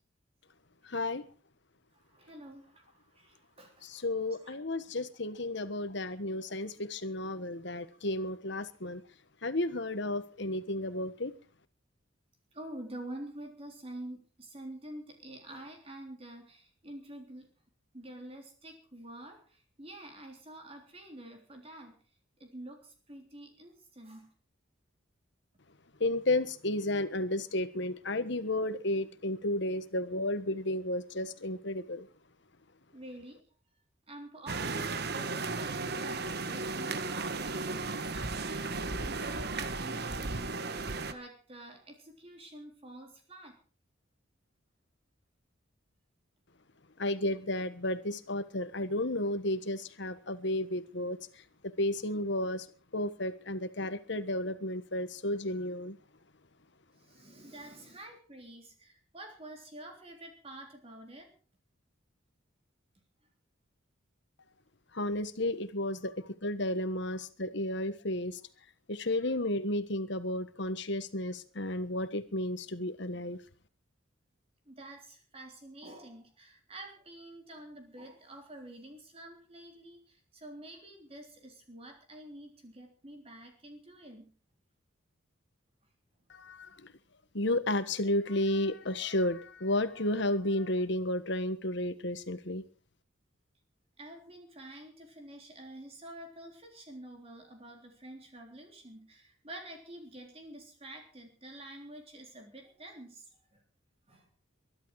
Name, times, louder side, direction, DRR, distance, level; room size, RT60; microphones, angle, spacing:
voice 1, 0.9-1.2 3.8-9.0 9.4-11.3 26.0-32.1 47.0-51.2 51.8-52.6 52.9-56.0 64.9-66.1 66.4-68.4 68.9-73.4 86.3-86.7 87.3-92.6, left 1 dB, 60° left, 12 dB, 1.5 m, -32 dB
voice 2, 1.9-4.0 4.4-4.5 12.5-17.5 17.9-22.0 22.4-24.3 32.9-33.4 34.1-37.7 38.1-43.6 57.0-61.3 74.7-84.3 94.0-103.3 103.5-103.6 104.1-104.2, right 1 dB, 30° right, 3 dB, 3.5 m, -48 dB
sound 1, 34.5-41.1, right 3 dB, 50° right, 1.3 m, -35 dB
22.5 x 11.5 x 4.9 m, 0.39 s
head